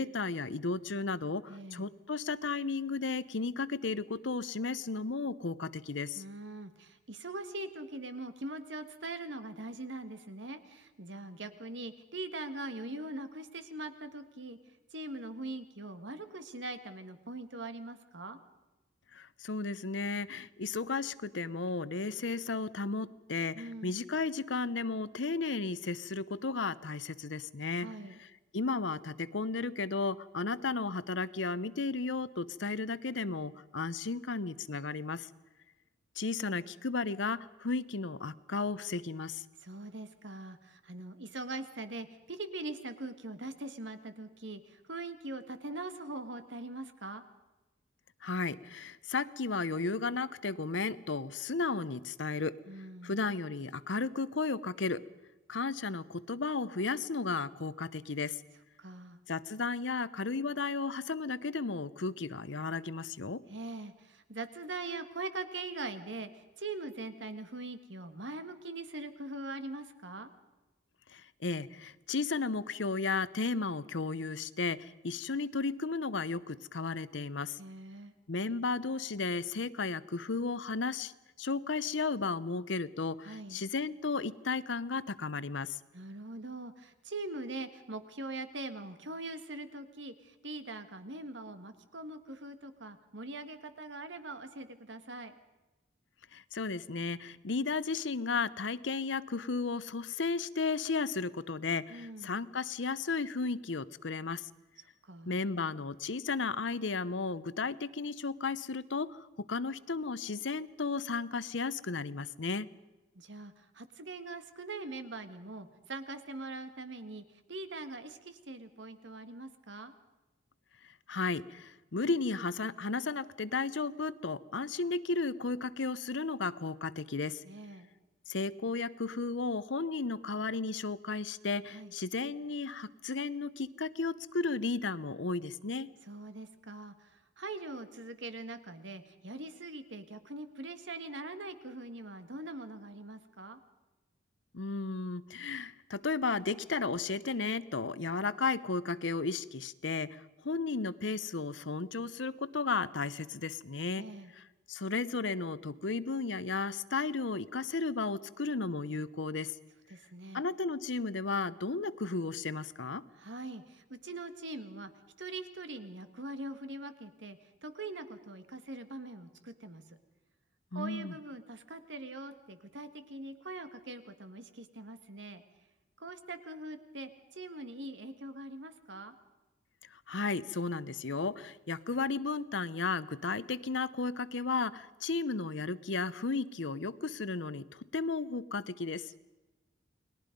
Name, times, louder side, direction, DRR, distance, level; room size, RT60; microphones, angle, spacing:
voice 1, 0.0-6.2 19.1-27.9 28.2-28.3 28.5-35.3 36.2-39.4 48.2-52.6 53.0-55.1 55.5-58.4 59.3-63.4 71.1-77.6 78.3-85.8 96.3-104.5 105.3-112.7 121.1-127.4 128.3-135.9 144.5-154.1 154.3-159.6 160.3-163.1 170.7-171.1 180.1-189.1, left 4 dB, 85° left, 16 dB, 0.8 m, -34 dB
voice 2, 1.5-1.9 6.2-14.6 14.9-18.4 23.5-24.0 27.8-28.2 39.6-47.2 52.7-53.2 58.8-59.2 63.5-70.3 77.6-78.1 83.2-83.6 85.9-95.3 101.9-102.4 105.0-105.4 113.2-119.9 127.4-127.9 131.7-131.9 136.1-143.6 154.0-154.3 159.9-160.4 163.1-164.9 165.2-169.8 170.7-175.4 176.0-179.2, right 2 dB, 80° right, 9 dB, 1.8 m, -42 dB
30.0 x 20.5 x 5.3 m, 1.1 s
head